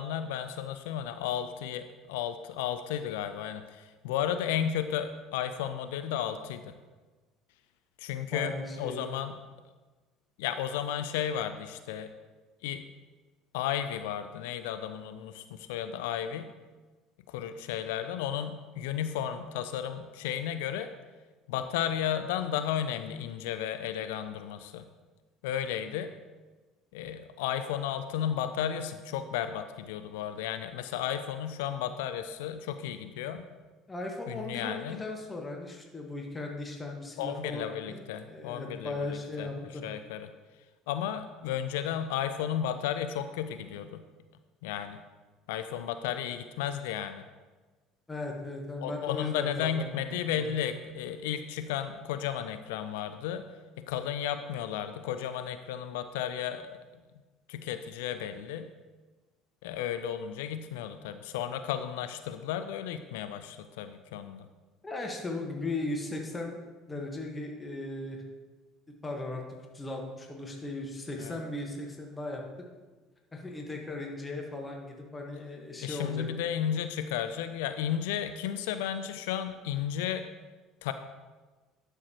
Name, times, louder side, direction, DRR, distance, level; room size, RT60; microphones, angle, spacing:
voice 1, 0.0-6.7 8.0-9.4 10.4-12.1 12.6-12.8 13.5-16.5 17.3-20.9 21.5-24.8 25.4-26.1 26.9-33.4 34.3-35.0 37.2-39.5 39.8-40.3 40.9-44.0 44.6-45.0 45.5-47.2 48.8-53.4 53.8-56.7 57.5-58.7 59.6-64.5 71.2-71.4 75.8-80.3 80.8-80.9, left 9 dB, 70° left, 10 dB, 0.4 m, -33 dB
voice 2, 8.3-9.2 33.9-39.8 48.1-50.5 64.8-66.6 66.9-68.2 69.0-72.4 73.3-76.3, left 2 dB, 20° left, 1 dB, 1.3 m, -37 dB
11.0 x 6.4 x 2.9 m, 1.3 s
figure-of-eight pair, 60°, 0 cm